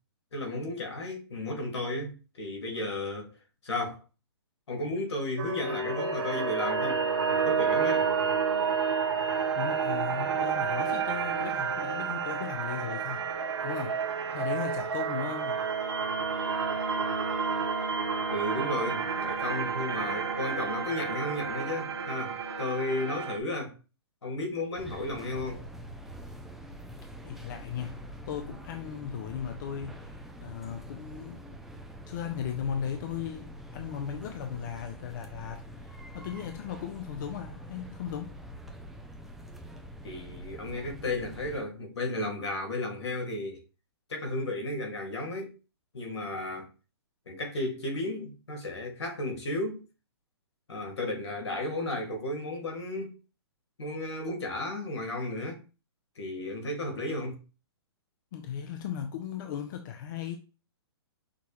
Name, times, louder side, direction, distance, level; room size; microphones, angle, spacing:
voice 1, 0.3-3.3 3.6-4.0 4.7-7.0 7.3-8.1 18.3-23.8 24.2-25.6 40.0-43.6 44.1-45.5 45.9-46.7 47.3-49.8 50.7-53.1 53.8-55.6 56.2-57.4, left 1 dB, 90° left, 1.9 m, -34 dB
sound 1, 5.4-23.4, right 6 dB, 75° right, 0.9 m, -30 dB
voice 2, 9.6-13.2 13.6-14.0 14.3-15.6 27.2-28.0 28.3-31.4 32.1-38.4 58.3-60.4, left 8 dB, 45° left, 0.6 m, -37 dB
sound 2, 24.8-41.6, equal, ahead, 0.4 m, -45 dB
6.0 x 2.4 x 2.9 m
hypercardioid pair, 145°, 14 cm